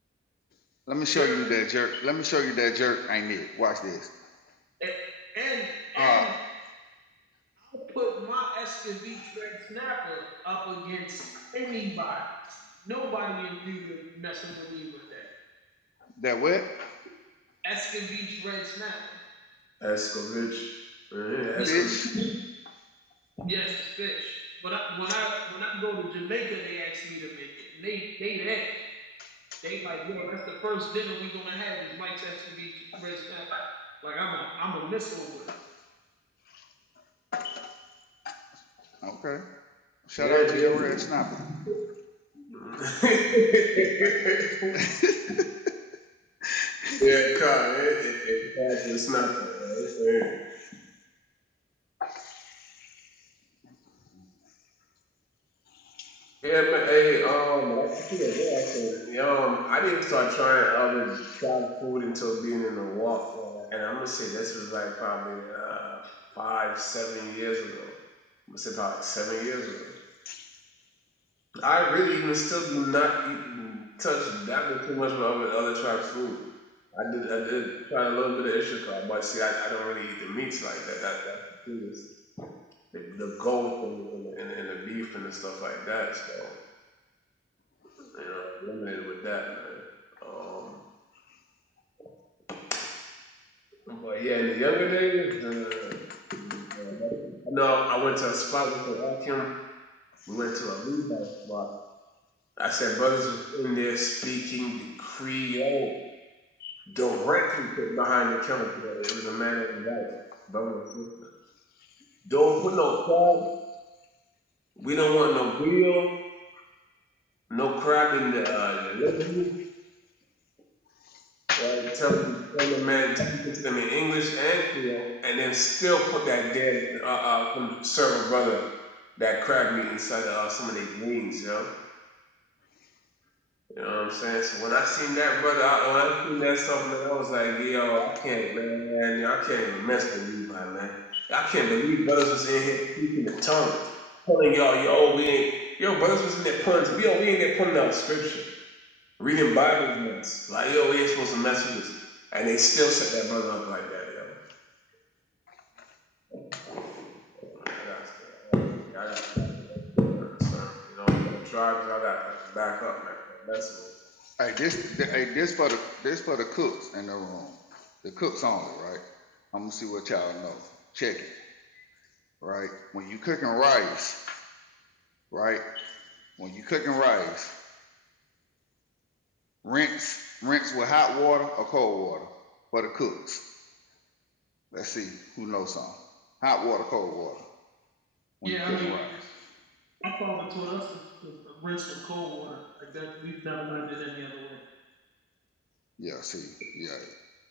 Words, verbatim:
Let me show you that jerk. Let me show you that jerk ain't it. Watch this. And and, and uh, I'll put my Escovitch red snapper up against anybody. Nobody in Cleveland messing with me with that. That what? Escovitch red snapper. Escovitch. Yeah, fish. Yes, fish. But I, when I when I go to Jamaica, they ask me to make it. They they there. They like, yo, that's the first dinner we gonna have is Mike's Escovitch red snapper. Like I'm a I'm a missile with it. Okay. Shout yeah, out to your red snapper. Yeah, car, it, it, it, it, it's snapper. Right? Yeah, but hey, um, yeah, um, I didn't start trying other travel food until being in the walk, and I'm gonna say this was like probably uh, five, seven years ago. I'm gonna say probably like seven years ago. I really even still do not eat, touch that much too much of other other tribes food. I did, I did try a little bit of Ishikar, but see, I, I don't really eat the meats like that. That that is the, the goat and, and, and the beef and the stuff like that. So, you know, limited with that, man. Um, but yeah, in the younger days, uh, uh, no, I went to a spot with the Akim. We went to a Levi spot. I said, brothers was in there speaking the Creole directly behind the counter. It was a man and wife, brother and sister. Don't put no crab. We don't want no grill. No crab in the uh, living. Right? Tell the man to speak them in English and Creole, and then still put that dead uh, uh, from serve a brother that crab meat inside of uh, some of their greens, yo. You know what I'm saying? So when I seen that brother, I, when I seen that stuff, man, I was like, yo, I can't, man, man, I can't even mess with Levi, man. I can't believe brothers was in here speaking the tongue, telling y'all, yo, we ain't, yo, brothers was in there putting, yo, we ain't there putting out scripture, reading Bible verse, like, yo, we ain't supposed to mess with this, and they still set that brother up like that, yo. I got, I got, you know, tribes, I got to back up, man. That's hey, this, hey, this for the, this for the cooks in the room, the cooks only, right? I'm gonna see what y'all know. Check it, right? When you cooking rice, right? When you cooking rice, rinse, rinse with hot water or cold water for the cooks. Let's see who knows something. Hot water, cold water. When yeah, you cooking I mean, rice. I probably told us to, to rinse with cold water. Like that, we've never learned it any other way. Yeah, see, yeah.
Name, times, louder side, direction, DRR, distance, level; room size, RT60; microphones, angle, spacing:
voice 1, 0.9-4.1 5.9-6.3 9.1-9.3 11.2-11.3 16.2-16.9 21.7-22.1 29.2-29.6 32.9-33.0 35.5-35.7 37.3-37.7 38.3-38.4 39.0-39.4 40.1-41.4 42.7-42.8 44.7-45.2 46.4-47.1 48.7-49.0 49.8-49.9 52.0-52.5 56.0-56.1 58.1-58.8 70.3-70.5 80.9-81.0 95.7-95.8 96.3-96.8 106.6-106.8 109.0-109.2 118.4-118.5 121.5-122.0 122.6-122.8 141.1-141.3 156.5-156.7 159.1-159.4 164.4-169.0 169.5-170.7 170.9-171.3 172.4-174.4 175.3-175.9 176.4-177.5 179.6-182.3 182.7-183.4 184.7-185.9 186.4-187.4 188.4-189.1 196.0-197.1, left 5 dB, 55° left, 8 dB, 0.4 m, -28 dB
voice 2, 5.3-6.3 7.6-7.7 7.9-11.2 11.5-12.6 12.8-15.3 17.6-19.0 21.5-21.8 23.4-24.4 24.6-28.8 29.6-33.6 34.0-35.4 44.0-44.1 188.4-189.0 190.0-194.6, right 1 dB, 55° right, -2 dB, 1.0 m, -34 dB
voice 3, 19.8-20.7 21.1-22.3 40.2-41.7 42.3-44.8 47.0-50.3 56.4-67.9 68.5-69.9 71.5-76.4 76.9-81.4 81.7-81.9 82.4-82.5 82.9-86.5 88.0-89.8 90.2-90.8 92.7-92.9 93.9-96.0 96.4-99.5 100.3-101.7 102.6-105.9 106.9-110.1 110.5-111.0 112.2-113.4 114.8-116.1 117.5-119.5 121.6-128.6 129.2-131.7 133.8-140.9 141.3-143.7 144.3-145.5 145.8-148.4 149.2-151.9 152.3-154.3 156.3-163.8 164.9-165.0, equal, 15° left, 0 dB, 1.0 m, -27 dB
7.5 x 5.3 x 4.2 m, 1.2 s
head